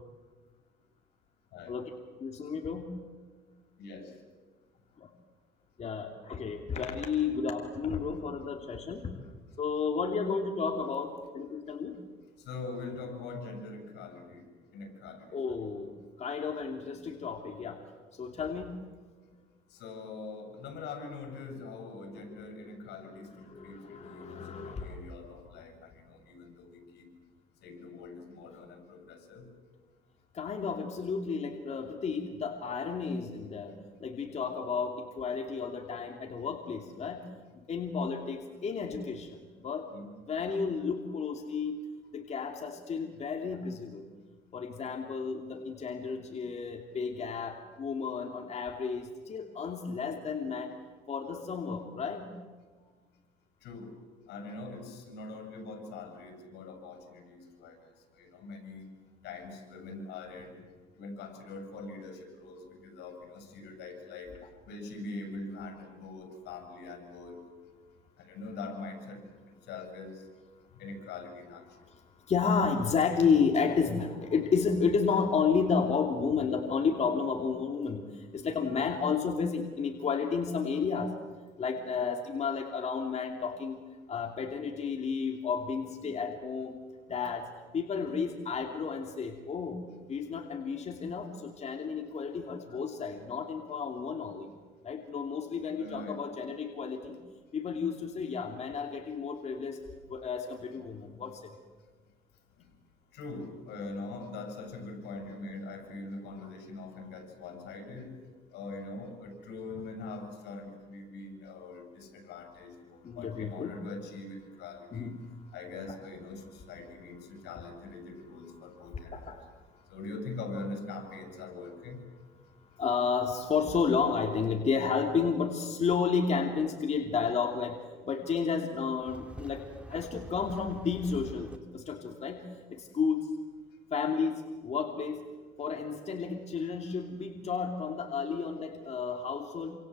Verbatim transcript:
Hello, can you listen to me, bro? Yes. Yeah, okay. Very good afternoon, bro, for the session. So, what we are going to talk about, can you please tell me? So we'll talk about gender equality, inequality, sorry. Oh, kind of an interesting topic, yeah. So, tell me. So, Naman, have you noticed how gender inequality still creeps into, you know, so many areas of life, and you know, even though we keep saying the world is modern and progressive. Kind of, absolutely. Like, uh, Pratik, the irony is in there. Like, we talk about equality all the time at a workplace, right? In politics, in education. But Hmm. when you look closely, the gaps are still very visible. For example, the gender uh, pay gap, women on average still earns less than men for the some work, right? True. And you know, it's not only about salary, it's about opportunities too, I guess. So, you know, many times women aren't even considered for leadership roles because of, you know, stereotypes like, will she be able to handle both family and work? And you know, that mindset itself is inequality in action. Yeah, exactly. It is it is it is not only the about women, the only problem of women. It's like a man also face inequality in some areas, like uh, stigma like around man talking uh, paternity leave or being stay at home dads. People raise eyebrow and say, "Oh, he's not ambitious enough." So gender inequality hurts both sides, not in for one only. Right? No, mostly when we talk Right. about gender equality, people used to say, "Yeah, men are getting more privilege uh, as compared to women." What's it? True, uh, you know, that's such a good point you made. I feel the conversation often gets one-sided. Uh, you know, uh, true women have historically been uh, disadvantaged, but in Definitely. order to achieve equality, I guess uh, you know society needs to challenge rigid rules for both genders. So, do you think awareness campaigns are working? Uh, for so long, I think like they're helping, but slowly campaigns create dialogue. Like, but change has uh, like has to come from deep social structures, right? Like schools, families, workplace. For instance, like children should be taught from the early on that uh, household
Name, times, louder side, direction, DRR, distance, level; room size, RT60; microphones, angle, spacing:
voice 1, 2.2-3.0 5.0-5.1 5.8-9.1 9.6-12.0 15.3-15.9 16.2-17.8 18.2-18.8 23.1-25.0 30.3-39.9 40.3-41.8 42.1-44.1 44.5-50.7 51.1-52.4 71.9-81.1 81.6-83.8 84.1-86.8 87.1-87.5 87.7-94.5 94.8-97.2 97.5-99.8 100.1-101.5 113.0-113.8 114.9-115.2 119.1-119.4 122.8-127.8 128.0-133.3 133.9-135.2 135.6-139.8, left 5 dB, 40° left, 3 dB, 2.9 m, -32 dB
voice 2, 3.8-4.2 12.4-14.5 14.7-15.4 19.7-27.1 27.6-29.5 39.9-40.2 53.6-53.9 54.3-58.9 59.2-60.6 61.0-64.4 64.7-67.4 68.2-69.2 69.7-70.2 70.7-71.7 81.8-81.9 86.0-86.2 95.8-96.2 103.1-108.1 108.5-115.1 115.5-119.4 119.9-122.0, left 3 dB, 80° left, 5 dB, 7.6 m, -43 dB
sound 1, 129.1-131.6, equal, 5° right, 2.2 m, -46 dB
28.0 x 26.5 x 7.9 m, 1.4 s
cardioid pair, 110°, 17 cm